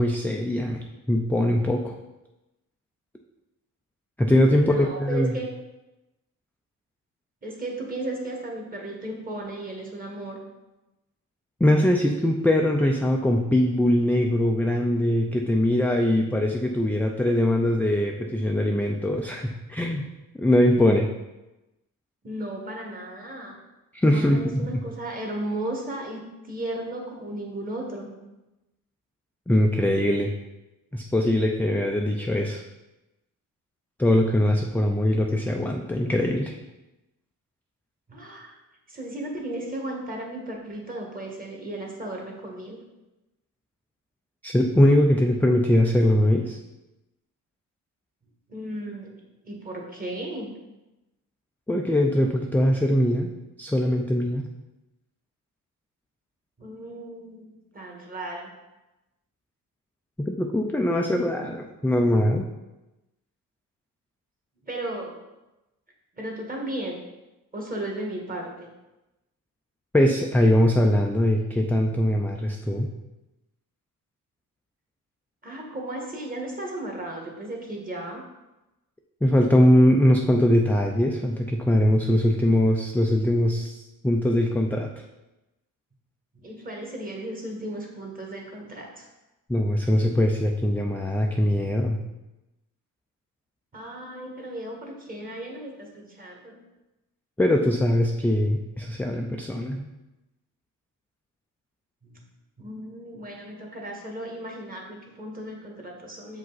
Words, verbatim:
muy seria, me impone un poco. ¿A ti no te impone? No, pero es que, es que tú piensas que hasta mi perrito impone y él es un amor. Me hace decir que un perro enraizado con pitbull negro, grande, que te mira y parece que tuviera tres demandas de petición de alimentos, no impone. No, para nada. Román es una cosa hermosa y tierno como ningún otro. Increíble. Es posible que me hayas dicho eso. Todo lo que uno hace por amor y lo que se aguanta, increíble. Estás diciendo que tienes que aguantar a mi perrito, no puede ser, y él hasta duerme conmigo. Es el único que tienes permitido hacerlo, ¿no es? Mm, ¿y por qué? Porque dentro de poquito vas a ser mía, solamente mía. Mm, tan raro. No te preocupes, no va a ser raro, normal. Pero, pero tú también, o solo es de mi parte. Pues ahí vamos hablando de qué tanto me amarres tú. Ah, ¿cómo así? Ya no estás amarrado. Yo pensé que ya. Me faltan un- unos cuantos detalles, falta que cuadremos los últimos, los últimos puntos del contrato. ¿Y cuáles serían los últimos puntos del contrato? No, eso no se puede decir aquí en llamada, qué miedo. Ay, pero miedo, ¿por qué nadie nos está escuchando? Pero tú sabes que eso se habla en persona. Mm, bueno, me tocará solo imaginarme qué puntos del contrato son.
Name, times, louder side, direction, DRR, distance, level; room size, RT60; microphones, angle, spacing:
voice 1, 0.0-1.9 4.2-5.4 11.6-20.1 20.4-21.1 23.9-24.8 29.5-30.3 30.9-32.6 34.0-36.6 44.4-46.6 51.7-53.3 53.6-54.5 60.4-62.5 69.9-72.9 79.2-83.8 84.0-84.9 89.5-92.0 97.4-99.9, left 1 dB, 5° left, 1 dB, 0.4 m, -22 dB
voice 2, 4.5-5.5 7.4-10.4 22.2-23.6 24.1-28.1 38.1-38.5 38.9-42.8 48.5-50.5 56.6-58.5 64.6-65.1 66.1-67.0 67.5-68.7 75.4-78.3 86.3-89.1 93.7-96.6 102.0-102.2 102.6-106.4, right 1 dB, 25° right, 0 dB, 1.5 m, -35 dB
7.0 x 5.1 x 4.0 m, 1.0 s
cardioid pair, 130°, 33 cm